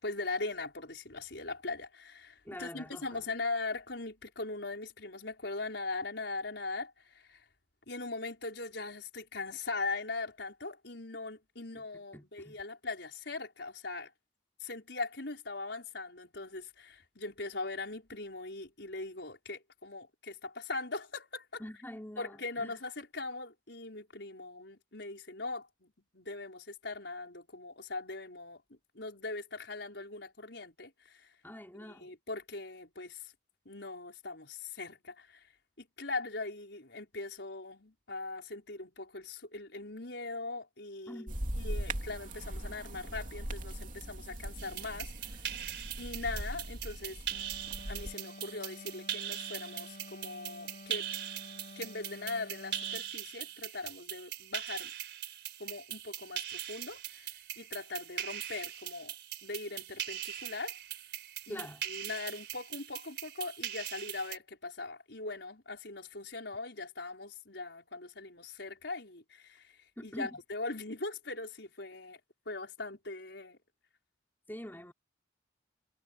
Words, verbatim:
pues de la arena, por decirlo así, de la playa. La Entonces arena empezamos roja. a nadar con mi, pri- con uno de mis primos, me acuerdo, a nadar, a nadar, a nadar. Y en un momento yo ya estoy cansada de nadar tanto y no, y no veía la playa cerca, o sea, sentía que no estaba avanzando. Entonces yo empiezo a ver a mi primo y, y le digo, ¿qué, como, ¿qué está pasando? Ay, ¿Por no. qué no nos acercamos? Y mi primo me dice, no, debemos estar nadando, como, o sea, debemos, nos debe estar jalando alguna corriente, Ay, no. y porque pues no estamos cerca. Y claro, yo ahí empiezo a sentir un poco el, su- el- el miedo y, y, eh, claro, empezamos a nadar más rápido, entonces nos empezamos a cansar más y nada, entonces a mí se me ocurrió decirle que nos fuéramos como que, que en vez de nadar en la superficie, tratáramos de bajar como un poco más profundo y tratar de romper, como de ir en perpendicular y, Claro. y nadar un poco, un poco, un poco y ya salir a ver qué pasaba. Y bueno, así nos funcionó y ya estábamos ya cuando salimos cerca y, y ya nos devolvimos, pero sí fue, fue bastante, Sí, me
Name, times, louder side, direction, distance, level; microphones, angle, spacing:
voice 1, 0.0-7.4 7.9-14.1 14.6-21.6 22.2-28.6 28.9-31.3 31.8-33.3 33.7-35.5 35.8-45.5 46.0-47.2 47.9-51.1 51.8-54.9 55.6-59.1 59.4-60.8 61.5-72.2 72.5-73.6, left 3 dB, 65° left, 5.6 m, -40 dB
voice 2, 2.4-3.2 11.7-11.8 12.1-12.6 21.6-22.8 31.4-32.1 41.1-41.4 61.5-61.9 70.0-70.4 74.5-74.9, equal, 10° left, 4.1 m, -45 dB
sound 1, 41.3-48.1, right 1 dB, 45° right, 3.0 m, -40 dB
sound 2, 44.6-64.4, right 11 dB, 65° right, 4.4 m, -41 dB
sound 3, 47.3-53.2, left 2 dB, 50° left, 4.6 m, -51 dB
head